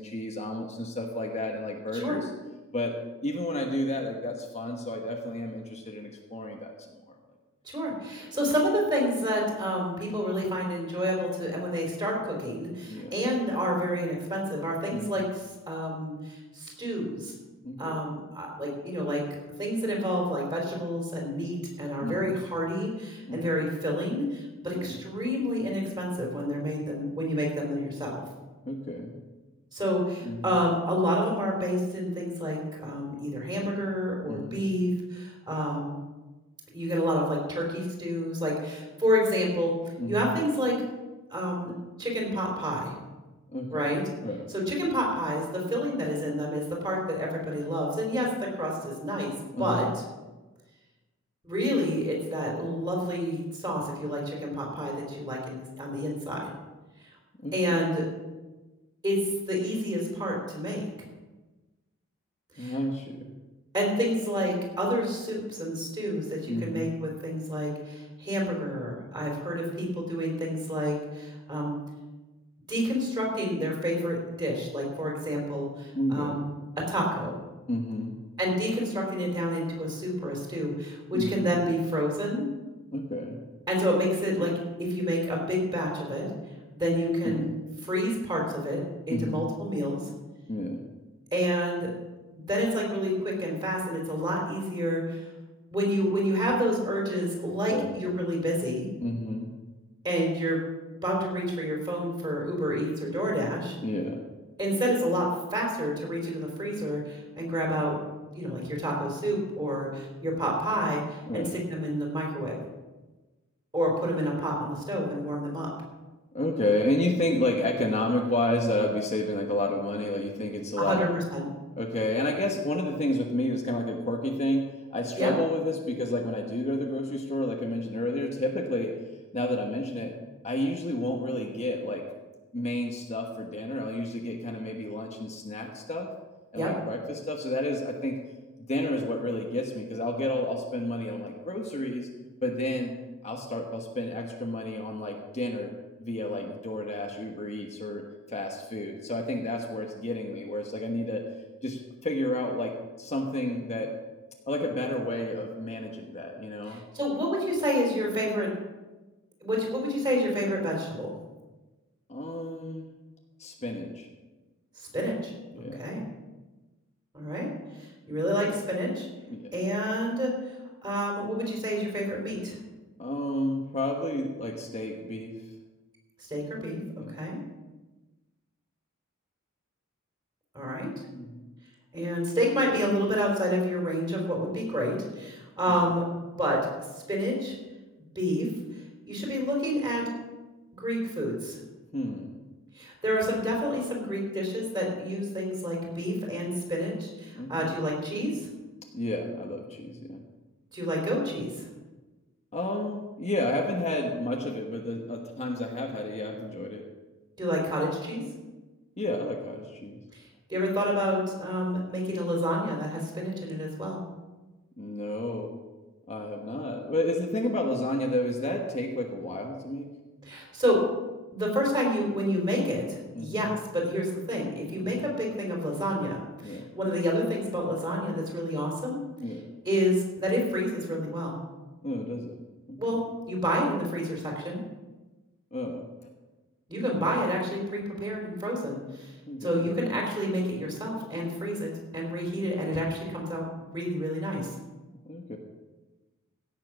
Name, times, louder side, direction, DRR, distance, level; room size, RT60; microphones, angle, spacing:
voice 1, 0.0-2.3 2.7-2.9 3.2-7.1 12.9-13.1 14.9-15.2 17.6-18.0 22.0-22.4 23.2-23.4 24.7-25.0 28.6-29.1 30.2-30.5 34.3-34.6 40.0-40.3 43.5-43.9 44.2-44.4 49.5-49.9 57.4-57.8 62.6-63.3 66.5-66.9 75.9-76.4 77.7-78.2 81.1-81.5 82.9-83.4 87.2-87.5 89.1-89.4 90.5-90.8 97.7-97.9 99.0-99.5 103.8-104.2 111.3-111.6 116.3-121.0 121.8-128.9 129.3-130.1 130.4-132.0 132.5-136.1 136.5-138.2 138.7-142.1 142.4-142.9 143.2-145.7 146.0-151.2 151.6-152.7 153.0-153.9 154.5-156.8 162.1-162.9 163.4-164.1 165.5-165.9 169.3-169.5 173.0-175.4 177.0-177.1 181.1-181.5 185.7-185.8 191.9-192.3 197.3-197.7 198.9-200.2 202.5-206.8 209.0-210.0 214.8-215.5 216.1-219.9 223.1-223.5 224.8-225.0 226.4-226.7 229.2-229.4 231.8-232.4 232.7-232.8 235.5-236.1 239.3-239.7 245.1-245.4, left 1 dB, 30° left, 1 dB, 1.2 m, -31 dB
voice 2, 7.7-15.2 15.7-17.3 17.8-19.2 19.6-28.2 29.7-36.0 36.7-39.7 40.1-40.7 41.3-41.7 42.0-42.9 43.7-44.0 44.5-48.3 48.6-49.3 49.6-49.9 51.4-56.4 57.5-58.0 59.0-59.2 59.5-60.8 62.6-62.8 63.7-71.8 72.7-76.5 76.9-77.3 78.4-82.5 83.7-84.5 84.8-86.3 86.8-87.5 87.8-88.8 89.1-90.0 91.3-91.9 92.4-95.3 95.7-98.9 100.0-100.6 101.0-103.8 104.6-108.0 108.4-112.6 113.7-115.7 120.8-121.5 125.2-125.3 136.5-136.7 156.7-158.5 159.4-161.1 164.8-166.0 167.1-167.5 167.8-169.1 169.5-170.3 170.8-172.6 176.3-177.4 180.5-180.9 181.9-186.0 186.4-186.6 187.1-187.6 188.2-188.5 189.1-190.0 190.8-191.6 192.8-198.5 200.7-201.7 207.4-208.2 210.1-210.2 210.5-214.0 220.3-220.8 221.3-229.0 229.7-231.3 232.8-234.6 236.7-239.1 239.4-244.5, equal, 20° right, 0 dB, 3.9 m, -29 dB
17.0 x 7.5 x 6.1 m, 1.2 s
head